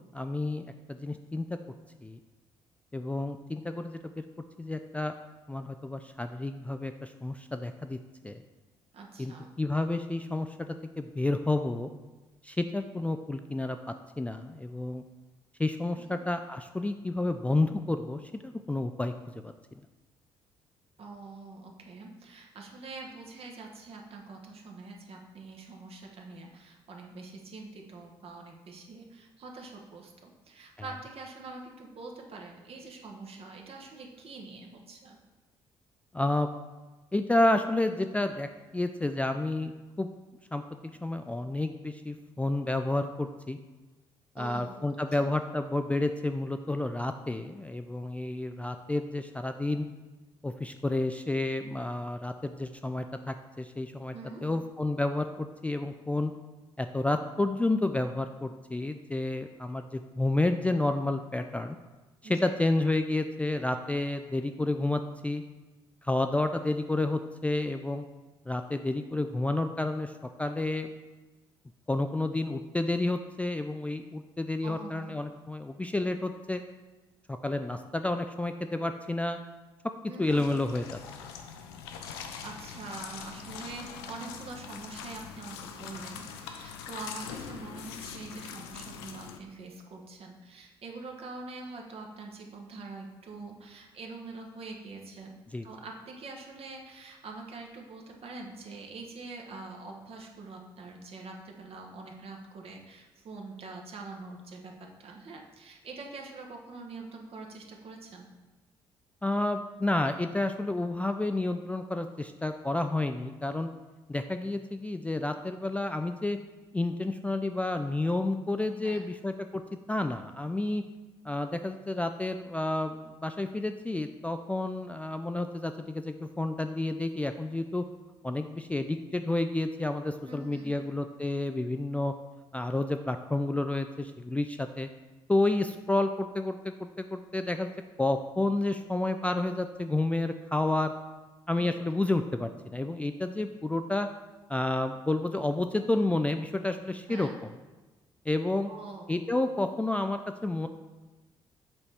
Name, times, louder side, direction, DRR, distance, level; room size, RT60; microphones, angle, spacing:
voice 1, 0.1-1.5 2.0-2.2 2.9-4.2 4.6-5.1 5.5-8.0 8.2-8.4 9.2-11.9 12.4-13.8 14.2-15.0 15.6-19.1 19.4-19.5 36.1-36.5 37.1-38.5 38.7-39.7 40.0-40.1 40.5-40.6 41.0-43.6 44.4-49.9 50.4-54.1 54.4-56.3 56.8-61.8 62.3-65.4 66.0-68.0 68.5-70.1 70.4-70.9 71.9-76.6 77.3-79.4 80.2-81.0 95.5-95.6 109.2-113.7 114.1-116.4 116.7-119.6 119.9-120.8 121.2-127.8 128.2-132.1 132.5-134.9 135.3-137.7 138.0-140.9 141.5-144.1 144.5-147.5 148.3-148.7 149.1-150.7, left 2 dB, 10° left, 7 dB, 0.3 m, -30 dB
voice 2, 8.9-9.5 16.0-16.2 21.0-35.2 44.4-44.7 54.1-54.5 62.2-62.4 74.6-75.1 80.1-80.5 82.1-95.3 95.6-104.7 105.0-108.3 118.8-119.0 130.2-130.8 141.6-142.0 147.1-147.4 148.7-149.2, right 3 dB, 45° right, 1 dB, 1.0 m, -44 dB
sound 1, 80.2-89.4, left 7 dB, 75° left, 0.5 m, -43 dB
7.1 x 4.0 x 3.4 m, 1.2 s
figure-of-eight pair, 45°, 13 cm